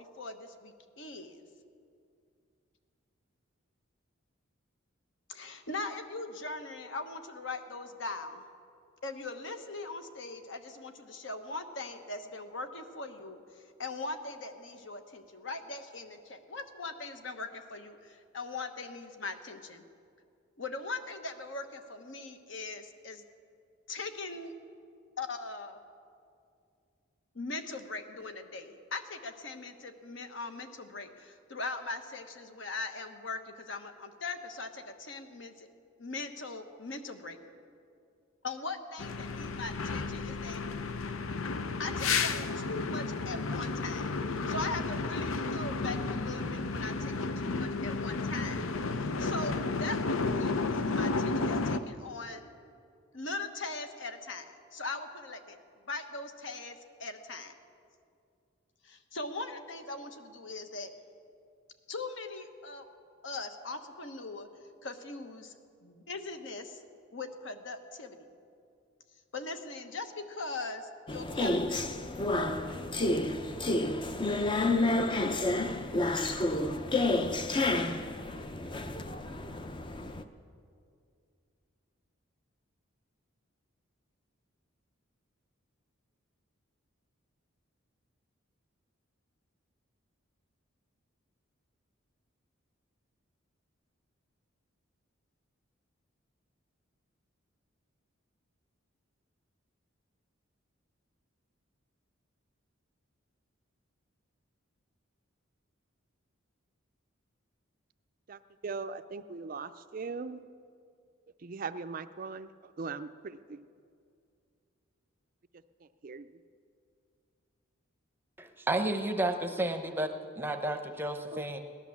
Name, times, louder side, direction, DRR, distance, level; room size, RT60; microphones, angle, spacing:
voice 1, 0.0-1.4 5.3-8.4 9.0-19.8 20.6-23.2 23.9-24.5 25.2-25.8 27.3-35.7 36.0-37.4 38.4-40.6 41.8-52.5 53.1-55.6 55.9-57.5 58.8-60.9 61.9-62.8 63.2-64.5 64.8-65.5 65.8-66.8 67.1-68.3 69.3-71.9, left 3 dB, 60° left, 7 dB, 1.2 m, -40 dB
sound 1, 39.0-51.8, left 3 dB, 80° left, 0.7 m, -32 dB
sound 2, 71.1-80.2, left 2 dB, 25° left, 0.6 m, -30 dB
voice 2, 108.3-110.4 111.4-113.6 115.8-116.3 121.3-121.6, right 4 dB, 40° right, 11 dB, 0.4 m, -40 dB
voice 3, 118.4-121.6, right 1 dB, 10° right, 6 dB, 0.8 m, -32 dB
17.5 x 11.5 x 7.2 m, 2.4 s
head